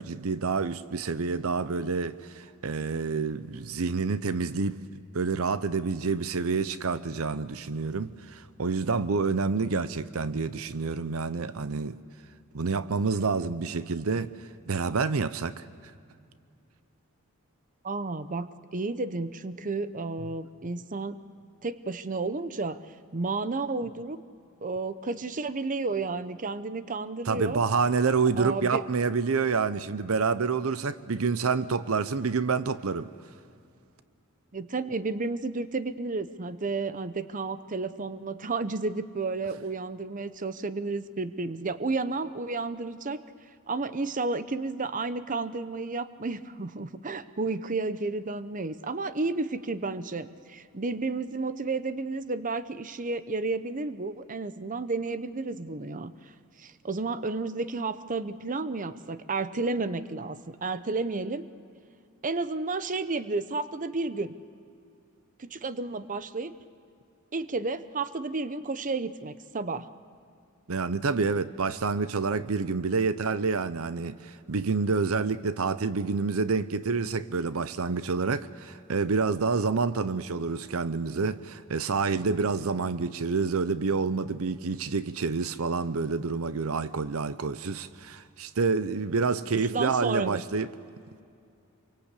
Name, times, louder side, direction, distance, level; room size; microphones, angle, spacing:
voice 1, 0.0-4.8 5.1-12.0 12.5-15.7 27.3-33.1 70.7-90.7, right 4 dB, 75° right, 0.7 m, -28 dB
voice 2, 17.8-21.2 21.6-24.2 24.6-27.6 28.4-28.8 34.5-43.2 43.7-61.5 62.2-64.4 65.4-66.5 67.3-69.9 89.5-90.4, right 3 dB, 40° right, 0.8 m, -32 dB
27.0 x 23.5 x 8.3 m
head